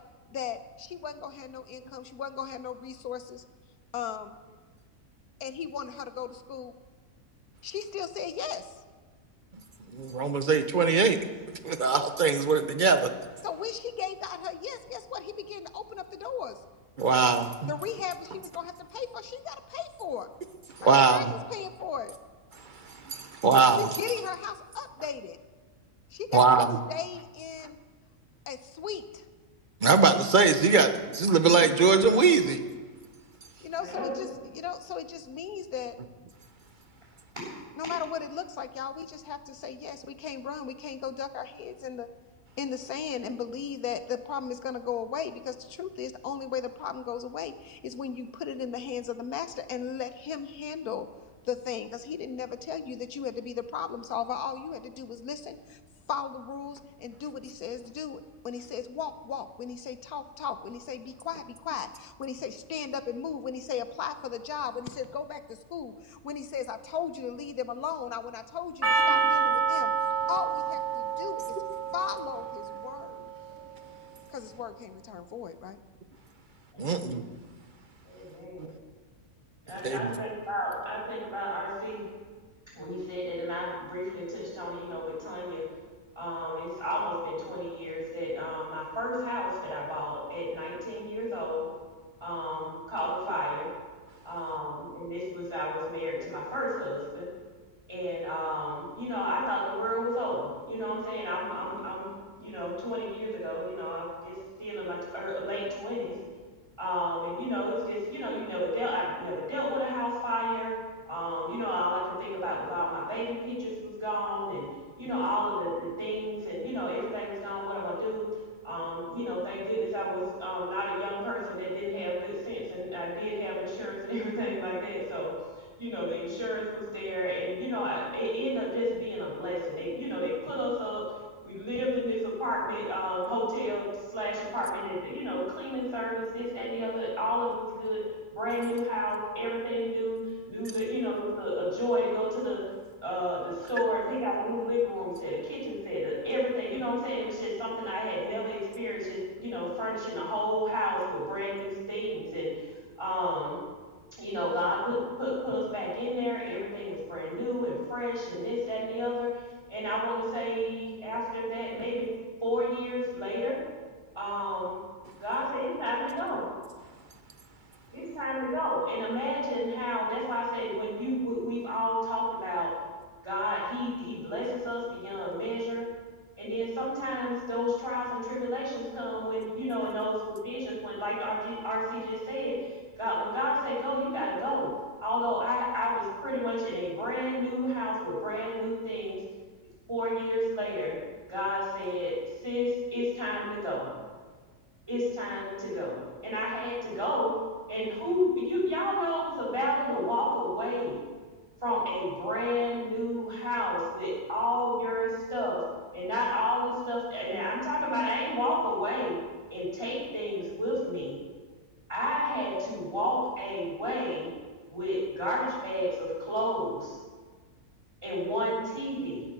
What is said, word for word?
that she wasn't gonna have no income, she wasn't gonna have no resources, um, and he wanted her to go to school, she still said yes. Romans eight twenty-eight, all things work together. So when she gave God her yes, guess what? He began to open up the doors. Wow. The rehab she was going to have to pay for, she got to pay for it. Wow. Her was paying for it. Wow. She's getting her house updated. She got wow. to stay in a suite. I'm about to say, she got, she's living like Georgia Wheezy. You know, so it just, you know, so it just means that no matter what it looks like, y'all, we just have to say yes. We can't run. We can't go duck our heads in the in the sand and believe that the problem is going to go away, because the truth is the only way the problem goes away is when you put it in the hands of the master and let him handle the thing, because he didn't never tell you that you had to be the problem solver. All you had to do was listen, follow the rules, and do what he says to do. When he says walk, walk. When he say talk, talk. When he say be quiet, be quiet. When he say stand up and move. When he say apply for the job. When he says go back to school. When he says I told you to leave them alone. Or when I told you to stop dealing with them. All we have to do is follow his word, because his word can't return void, right? Mm-mm. I, I think about I think about R C when he said that, and I briefly touched on it, you know, with Tanya. Um, it's almost been twenty years that um, my first house that I bought at nineteen years old um, caught fire. Um, and this was I was married to my first husband. And, um, you know, I thought the world was over. You know what I'm saying? I'm, I'm, I'm you know, twenty years ago, you know, I'm just still in my late twenties. Um, and, you know, it's just, you know, you never dealt, I never dealt with a house fire. Um, you know, all I can think about was all my baby pictures was gone, and, you know, all of the, the things, and, you know, everything was gone, what am I do? Um, you know, thank goodness I was um, not a young person that didn't have good sense, and I did have insurance and everything like that, so, you know, the insurance was there, and, you know, I, it ended up just being a blessing. They, you know, they put us up, we lived in this apartment, um, hotel slash apartment, and, you know, cleaning service, this, that, the other, all of it was good, brand new house, everything new, new, you know, it was a, a joy to go to the, uh, the store, pick out a new living room set, a kitchen set, everything, you know what I'm saying? It was just something I had never experienced, just, you know, furnishing a whole house with brand new things, and, um, you know, God put, put, put us back in there. Everything was brand new and fresh and this, that, and the other. And I want to say after that, maybe four years later, um, God said, it's time to go. It's time to go. And imagine how, that's why I said, when you, we've all talked about God, he, he blesses us beyond measure. And then sometimes those trials and tribulations come when, you know, in those provisions, when, like R C just said, God, when God said go, you gotta go. Although I, I was pretty much in a brand new house with brand new things, four years later, God said, sis, it's time to go. It's time to go. And I had to go. And who, you, y'all know it was a battle to walk away from a brand new house with all your stuff. And not all the stuff, and I'm talking about I ain't walk away and take things with me. I had to walk away with garbage bags of clothes and one T V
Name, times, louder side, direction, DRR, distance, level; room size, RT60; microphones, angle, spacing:
voice 1, 0.3-3.4 3.9-4.4 5.4-6.8 7.6-8.7 13.4-16.6 17.7-20.3 20.8-22.1 23.8-25.4 26.1-27.8 28.5-29.2 33.6-36.0 37.8-42.1 42.6-51.1 51.4-55.8 56.1-71.6 71.9-73.3 74.3-75.8, left 8 dB, 80° left, 11 dB, 1.4 m, -36 dB
voice 2, 9.9-11.2 11.6-13.1 17.0-17.7 20.8-21.3 22.6-23.9 26.3-26.8 29.8-32.6 76.8-77.2 78.6-78.7 79.8-80.2, right 4 dB, 40° right, 9 dB, 0.8 m, -22 dB
voice 3, 33.7-34.2 76.7-77.2 78.0-78.7 79.6-82.0 82.7-85.7 86.1-91.7 92.2-93.7 94.2-97.3 97.9-102.1 102.4-106.1 106.8-110.8 111.1-114.7 115.0-118.3 118.6-131.2 131.4-142.7 143.0-152.7 153.0-153.6 154.2-159.4 159.7-162.1 162.4-163.6 164.1-164.8 165.2-166.5 167.9-172.7 173.2-175.9 176.4-184.7 185.0-189.2 189.9-190.9 191.3-193.9 194.9-197.4 197.7-200.9 201.6-205.6 205.9-209.2 209.5-211.2 211.9-214.3 214.7-217.0 218.0-219.2, left 1 dB, 20° right, -9 dB, 6.7 m, -32 dB
Percussion, 68.8-73.3, right 5 dB, 85° right, 2.5 m, -28 dB
16.0 x 11.5 x 7.5 m, 1.4 s
omnidirectional pair, 1.6 m